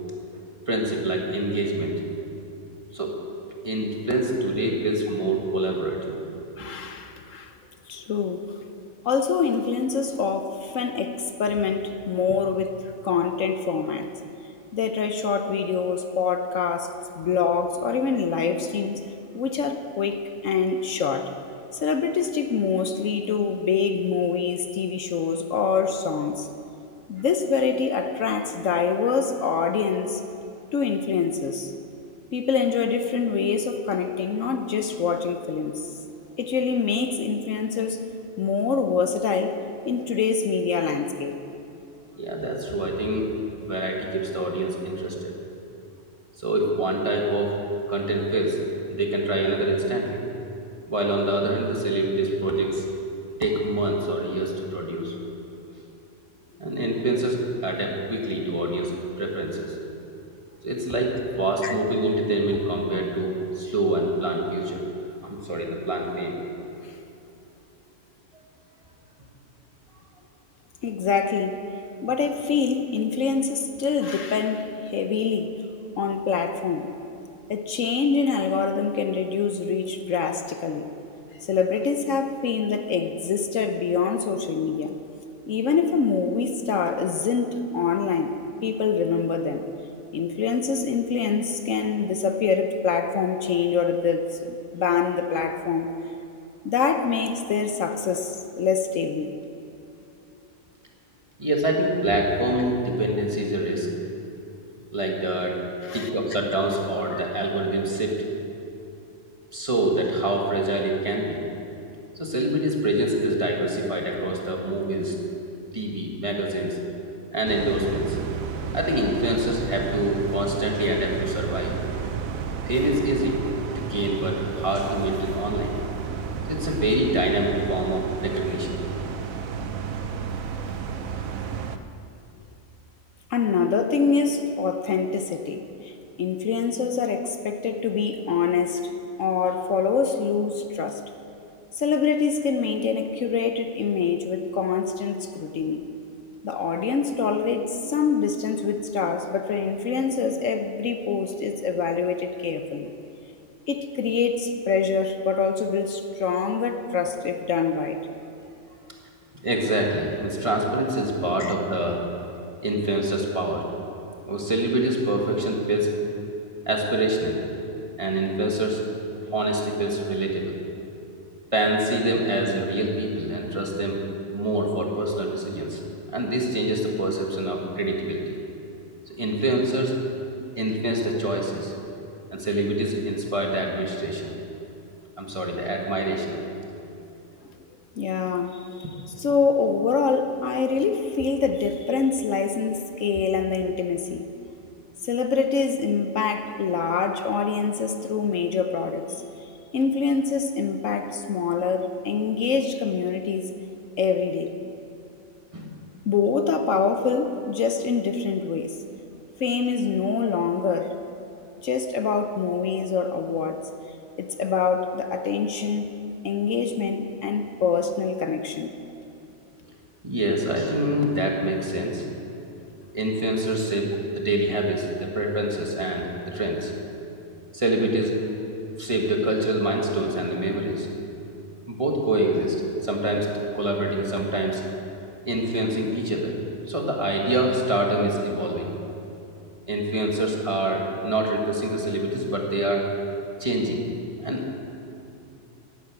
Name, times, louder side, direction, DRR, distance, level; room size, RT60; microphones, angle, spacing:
voice 1, 0.7-1.9 2.9-3.1 3.6-6.1 42.2-43.3 43.6-45.3 46.4-47.6 47.9-48.6 48.9-50.2 50.9-52.8 53.4-55.1 56.6-58.9 59.2-59.8 60.6-64.8 65.2-66.4 101.4-103.9 104.9-105.5 105.9-108.1 109.5-111.4 112.1-115.1 115.7-116.8 117.3-118.2 118.7-121.8 122.6-123.4 123.7-125.7 126.5-128.9 131.6-131.7 159.4-162.0 162.6-163.6 164.3-165.9 166.7-167.4 168.0-168.8 169.2-170.6 171.5-174.0 174.3-175.8 176.1-178.4 179.1-179.9 180.6-181.7 182.3-184.3 185.2-186.4 205.5-205.7 220.0-222.0 222.9-223.9 224.1-226.7 227.5-228.1 228.8-230.9 231.7-232.6 232.8-234.6 235.3-236.3 236.7-238.7 239.7-242.8 243.4-243.8 244.2-244.6, right 1 dB, 25° right, 0 dB, 1.6 m, -25 dB
voice 2, 6.6-7.5 7.9-8.7 9.0-14.1 14.7-19.0 19.3-21.3 21.8-26.5 27.1-30.2 30.7-31.7 32.3-35.9 36.4-38.0 38.4-39.6 39.8-41.3 61.6-61.7 70.8-71.6 72.0-75.5 76.0-76.9 77.5-80.9 81.4-84.9 85.5-88.3 88.6-89.6 90.1-95.9 96.6-99.3 105.8-106.1 107.1-107.2 133.3-135.9 136.2-138.8 139.2-141.0 141.7-145.8 146.4-152.9 153.7-158.0 161.4-161.5 187.9-188.8 189.2-194.3 195.0-199.3 199.7-203.5 204.0-204.5 206.1-208.7 209.4-210.9 211.6-213.6 214.2-215.9 216.2-218.7, left 6 dB, 70° left, 7 dB, 1.1 m, -25 dB
sound 1, 117.5-131.8, right 6 dB, 75° right, 1.1 m, -32 dB
11.0 x 10.5 x 8.3 m, 2.7 s
omnidirectional pair, 1.4 m